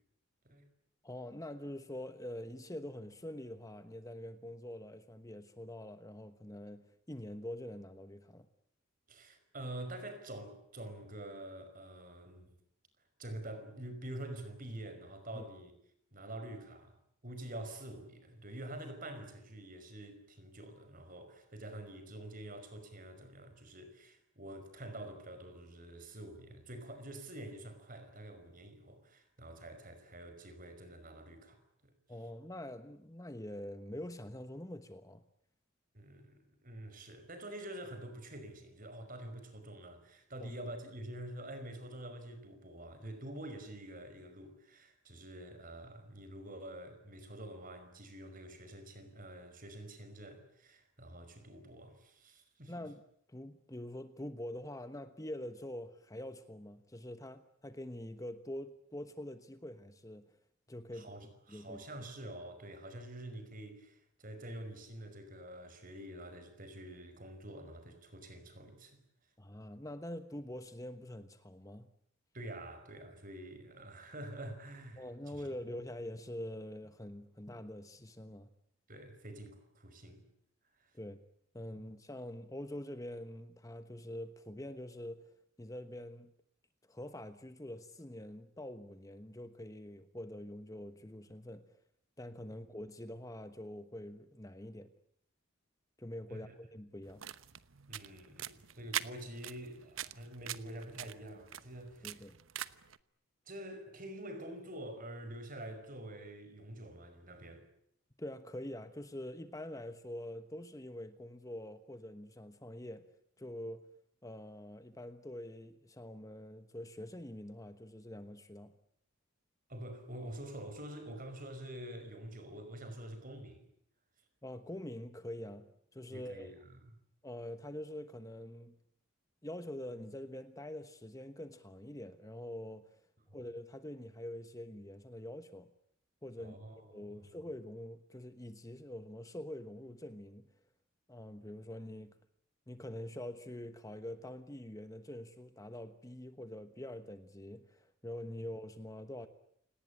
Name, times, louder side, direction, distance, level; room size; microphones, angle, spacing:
voice 1, 1.0-8.5 15.3-15.4 32.1-35.2 40.4-40.5 52.7-53.0 53.3-60.3 60.7-61.2 61.5-61.8 69.4-71.9 75.0-78.5 80.9-81.2 81.5-86.3 86.9-91.7 92.2-94.9 96.0-97.2 102.0-102.4 108.2-113.1 113.4-113.8 114.2-118.7 124.4-126.5 127.2-128.8 129.4-132.9 133.3-135.7 136.2-136.6 136.9-140.5 141.1-142.2 142.7-149.3, left 1 dB, 15° left, 1.2 m, -45 dB
voice 2, 9.1-12.5 13.2-15.7 16.1-16.9 17.2-31.6 31.8-31.9 35.9-52.9 60.9-69.0 72.3-75.1 78.9-80.2 80.8-80.9 81.8-81.9 96.3-96.5 97.9-102.2 103.5-107.6 119.7-123.6 126.1-127.0 136.4-137.2, right 1 dB, 40° right, 5.3 m, -47 dB
Footsteps Sandals on Concrete, 97.0-103.0, right 11 dB, 70° right, 1.0 m, -44 dB
29.5 x 19.0 x 10.0 m
head